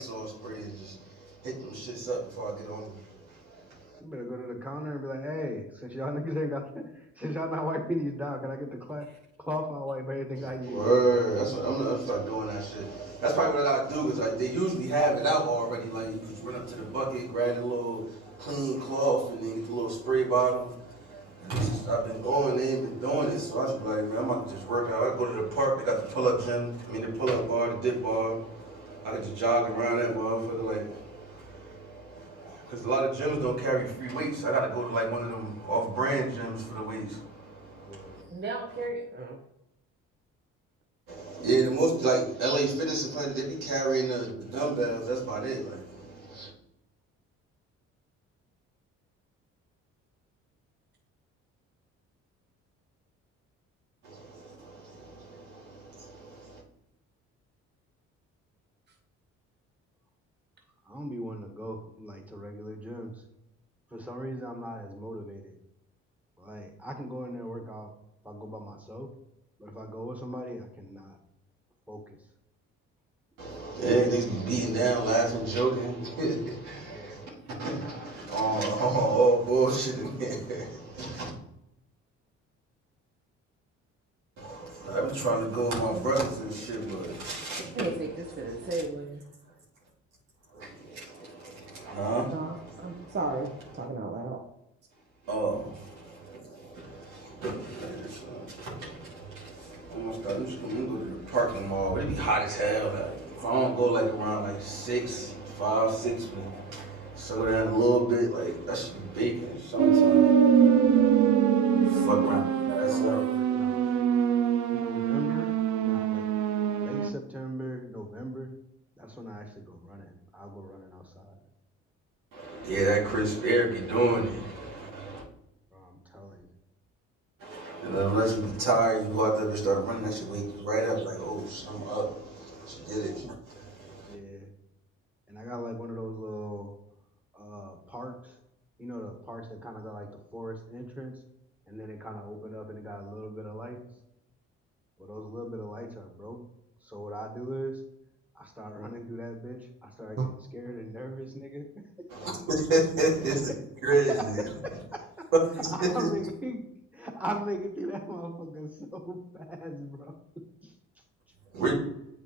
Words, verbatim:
So spray and just hit them shits up before I get on them. You better go to the counter and be like, hey, since y'all niggas ain't got, since y'all not wiping these down, can I get the cloth on wipe everything I use? Word, that's what I'm gonna start doing that shit. That's probably what I gotta do, is like they usually have it out already. Like you just run up to the bucket, grab a little clean cloth, and then get the little spray bottle. And just, I've been going, they ain't been doing this, so I should be like, man, I'm about to just work out. I go to the park, they got the pull-up gym, I mean the pull-up bar, the dip bar. I could just jog around that motherfucker, like, cause a lot of gyms don't carry free weights. So I gotta go to like one of them off-brand gyms for the weights. They don't carry. Uh-huh. Yeah, the most like L A Fitness and Planet, they be carrying the dumbbells. That's about it, like. I don't be wanting to go like to regular gyms. For some reason, I'm not as motivated. Like I can go in there and work out if I go by myself, but if I go with somebody, I cannot focus. Yeah, they be beating down, laughing, joking. oh, oh, oh, bullshit. I be trying to go with my brothers and shit, but I can't take this to the table. Huh? No, I'm sorry, talking out loud. Oh. Almost got, I'm just gonna go to the parking mall. It be hot as hell. Like, if I don't go like around like six, five, six, but slow down a little bit, like that should be bacon sometimes. Fuck around. That's like November, not like late September, November. That's when I actually go running. I'll go running outside. Yeah, that crisp air be doing it. Bro, I'm telling you. And then unless you be tired, you go out there and start running, that shit wake you right up like, oh, I'm up. She did it. Yeah. And I got like one of those little uh, parks. You know the parks that kind of got like the forest entrance, and then it kind of opened up and it got a little bit of lights. Well, those little bit of lights are broke. So what I do is, I started running through that bitch. I started getting scared and nervous, nigga. It's crazy. I'm, making, I'm making through that motherfucker so fast, bro. Where,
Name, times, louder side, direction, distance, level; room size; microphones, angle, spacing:
voice 1, 0.0-3.2 3.4-4.0 10.6-38.2 41.1-46.5 54.0-56.6 73.4-81.3 84.4-87.9 88.5-88.8 90.5-93.2 95.2-111.3 111.7-113.2 113.6-113.9 122.3-125.2 127.4-134.1 152.1-153.5 153.8-154.4 155.5-156.1 161.5-161.7, right 2 dB, 90° right, 2.5 m, -29 dB
voice 2, 4.0-9.1 9.5-11.2 37.8-38.2 60.9-63.1 63.9-65.5 66.4-67.9 68.2-69.1 69.6-71.2 71.9-72.2 76.8-77.1 111.7-112.1 112.8-113.8 114.7-115.5 115.8-116.3 116.8-118.5 119.0-121.4 125.7-126.5 134.1-134.5 135.3-136.7 137.3-138.3 138.8-140.1 140.3-141.1 141.7-143.8 145.0-146.4 146.8-147.7 148.4-151.6 154.1-155.0 155.7-156.7 156.9-160.1 160.6-160.7, equal, 5° right, 1.6 m, -38 dB
voice 3, 38.3-39.4 87.7-89.2 92.3-94.4 150.2-150.3, right 3 dB, 35° right, 1.0 m, -34 dB
sound 1, 109.8-117.1, right 8 dB, 65° right, 0.5 m, -23 dB
8.1 x 5.2 x 3.2 m
supercardioid pair, 65°, 32 cm